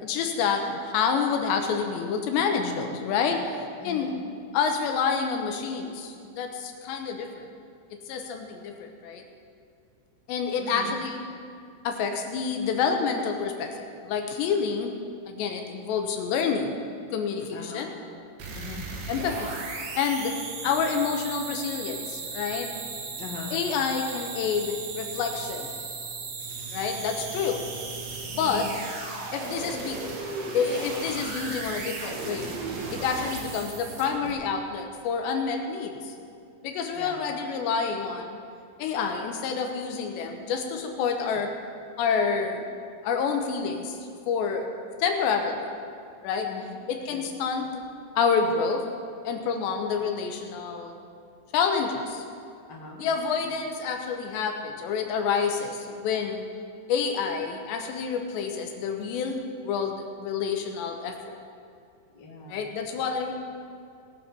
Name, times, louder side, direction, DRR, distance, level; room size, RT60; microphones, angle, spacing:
voice 1, 0.0-3.4 3.8-4.1 4.5-7.4 8.1-9.2 10.3-11.2 11.8-13.8 14.0-14.9 15.3-16.8 17.1-17.9 19.1-19.6 20.0-22.7 23.5-25.7 26.7-27.6 28.3-28.7 29.3-30.0 30.5-32.5 32.9-36.1 36.6-38.4 38.8-41.5 42.0-42.7 43.0-44.0 44.3-44.7 45.0-45.7 46.2-46.5 46.9-47.8 48.2-48.9 49.2-51.0 51.5-52.3 53.0-56.4 56.9-61.4 62.5-63.3, left 6 dB, 80° left, 4 dB, 2.9 m, -28 dB
voice 2, 3.8-4.2 10.6-11.0 17.5-17.9 18.5-18.8 23.2-23.7 28.4-28.7 36.9-37.2 46.4-46.8 47.1-47.2 52.7-53.0 62.1-62.7, left 4 dB, 40° left, -3 dB, 1.7 m, -40 dB
sound 1, 18.4-34.3, right 4 dB, 90° right, 4.1 m, -36 dB
19.0 x 7.5 x 5.4 m, 2.4 s
omnidirectional pair, 5.2 m